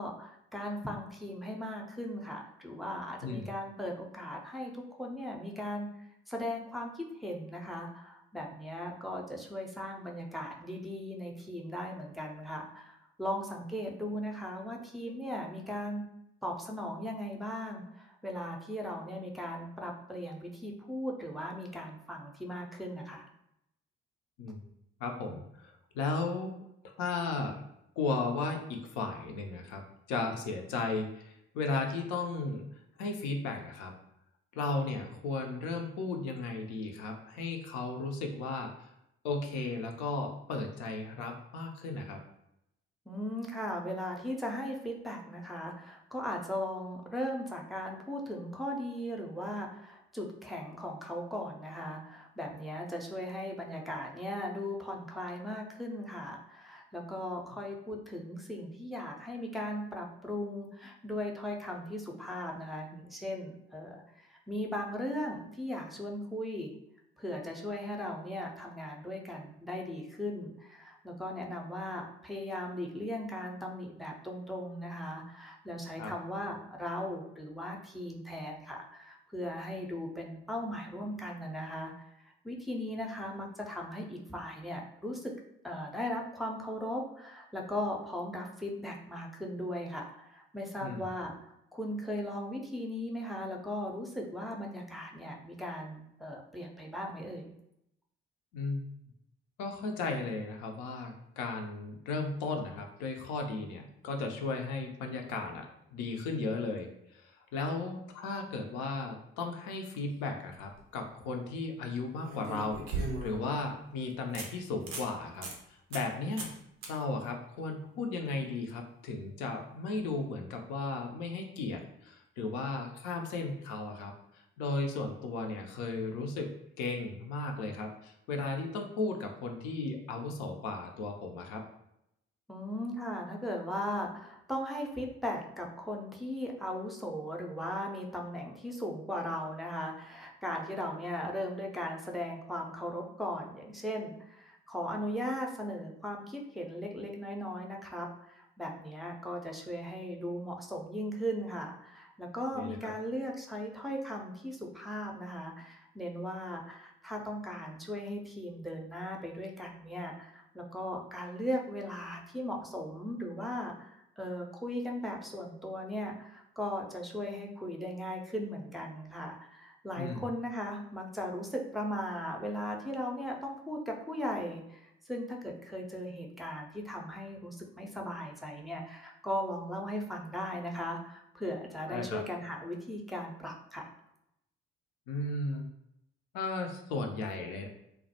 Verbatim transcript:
การฟังทีมให้มากขึ้นค่ะหรือว่าอาจจะมีกาอืมรเปิดโอกาสให้ทุกคนเนี่ยมีการแสดงความคิดเห็นนะคะแบบเนี้ยก็จะช่วยสร้างบรรยากาศดีๆในทีมได้เหมือนกันค่ะลองสังเกตดูนะคะว่าทีมเนี่ยมีการตอบสนองยังไงบ้างเวลาที่เราเนี่ยมีการปรับเปลี่ยนวิธีพูดหรือว่ามีการฟังที่มากขึ้นนะคะ อืมครับผมแล้วถ้ากลัวว่าอีกฝ่ายหนึ่งอะครับจะเสียใจเวลาที่ต้องให้ฟีดแบ็กอะครับเราเนี่ยควรเริ่มพูดยังไงดีครับให้เขารู้สึกว่าโอเคแล้วก็เปิดใจรับมากขึ้นน่ะครับอืมค่ะเวลาที่จะให้ฟีดแบ็กนะคะก็อาจจะลองเริ่มจากการพูดถึงข้อดีหรือว่าจุดแข็งของเขาก่อนนะคะแบบเนี้ยจะช่วยให้บรรยากาศเนี่ยดูผ่อนคลายมากขึ้นค่ะแล้วก็ค่อยพูดถึงสิ่งที่อยากให้มีการปรับปรุงด้วยถ้อยคำที่สุภาพนะคะอย่างเช่นเอ่อมีบางเรื่องที่อยากชวนคุยเผื่อจะช่วยให้เราเนี่ยทำงานด้วยกันได้ดีขึ้น แล้วก็แนะนำว่าพยายามหลีกเลี่ยงการตำหนิแบบตรงๆนะคะแล้วใช้ครับ คำว่าเราหรือว่าทีมแทนค่ะเพื่อให้ดูเป็นเป้าหมายร่วมกันนะนะคะวิธีนี้นะคะมักจะทำให้อีกฝ่ายเนี่ยรู้สึกเอ่อได้รับความเคารพแล้วก็พร้อมรับฟีดแบ็กมากขึ้นด้วยค่ะไม่ทราบว่าคุณเคยลองวิธีนี้ไหมคะแล้วก็รู้สึกว่าบรรยากาศเนี่ยมีการเอ่อเปลี่ยนไปบ้างไหมเอ่ย อืมก็เข้าใจเลยนะครับว่าการเริ่มต้นนะครับด้วยข้อดีเนี่ยก็จะช่วยให้บรรยากาศอะดีขึ้นเยอะเลยแล้วถ้าเกิดว่าต้องให้ฟีดแบ็กอะครับกับคนที่อายุมากกว่าเรา Okay, the หรือ camera. ว่ามีตำแหน่งที่สูงกว่าครับแบบเนี้ยเราอะครับควรพูดยังไงดีครับถึงจะไม่ดูเหมือนกับว่าไม่ให้เกียรติหรือว่าข้ามเส้นเขาอะครับโดยส่วนตัวเนี่ยเคยรู้สึกเกรงมากเลยครับ เวลาที่ต้องพูดกับคนที่อาวุโสกว่าตัวผมอะครับอืมค่ะถ้าเกิดว่าต้องให้ฟีดแบ็กกับคนที่อาวุโสหรือว่ามีตำแหน่งที่สูงกว่าเรานะคะการที่เราเนี่ยเริ่มด้วยการแสดงความเคารพก่อนอย่างเช่นขออนุญาตเสนอความคิดเห็นเล็กๆน้อยๆนะครับแบบเนี้ยก็จะช่วยให้ดูเหมาะสมยิ่งขึ้นค่ะแล้วก็มีนี่เลยครับการเลือกใช้ถ้อยคำที่สุภาพนะคะเน้นว่าถ้าต้องการช่วยให้ทีมเดินหน้าไปด้วยกันเนี่ย แล้วก็การเลือกเวลาที่เหมาะสมหรือว่าเอ่อคุยกันแบบส่วนตัวเนี่ยก็จะช่วยให้คุยได้ง่ายขึ้นเหมือนกันค่ะหลายอืมคนนะคะมักจะรู้สึกประหม่าเวลาที่เราเนี่ยต้องพูดกับผู้ใหญ่ซึ่งถ้าเกิดเคยเจอเหตุการณ์ที่ทำให้รู้สึกไม่สบายใจเนี่ยก็ลองเล่าให้ฟังได้นะคะเผื่อจะได้ช่วยได้ครับ กันหาวิธีการปรับค่ะ อืมถ้าส่วนใหญ่เลย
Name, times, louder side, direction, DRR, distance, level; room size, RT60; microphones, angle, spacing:
voice 1, 0.0-5.9 6.3-16.0 16.4-23.3 43.1-66.7 67.2-81.9 82.4-85.3 85.6-97.5 132.5-183.9, equal, ahead, 0 dB, 0.5 m, -38 dB
voice 2, 25.0-26.5 27.0-27.6 28.0-29.8 30.1-32.6 33.0-33.9 34.5-38.9 39.2-42.2 76.0-76.1 90.8-91.0 98.5-98.9 99.6-115.5 115.9-116.5 116.9-124.1 124.6-126.5 126.8-131.6 152.5-152.9 170.0-170.2 181.9-182.2 185.1-185.7 186.3-187.7, left 3 dB, 65° left, 3 dB, 0.5 m, -35 dB
sound 1, 110.5-110.8 112.2-113.5 113.9-114.0 114.3-114.5 114.8-115.1 115.4-115.6 115.9-116.1 116.4-116.6 116.8-116.9 120.0-120.1, right 3 dB, 80° right, 0.5 m, -37 dB
2.2 x 2.0 x 2.7 m, 0.79 s
figure-of-eight pair, 40°, 32 cm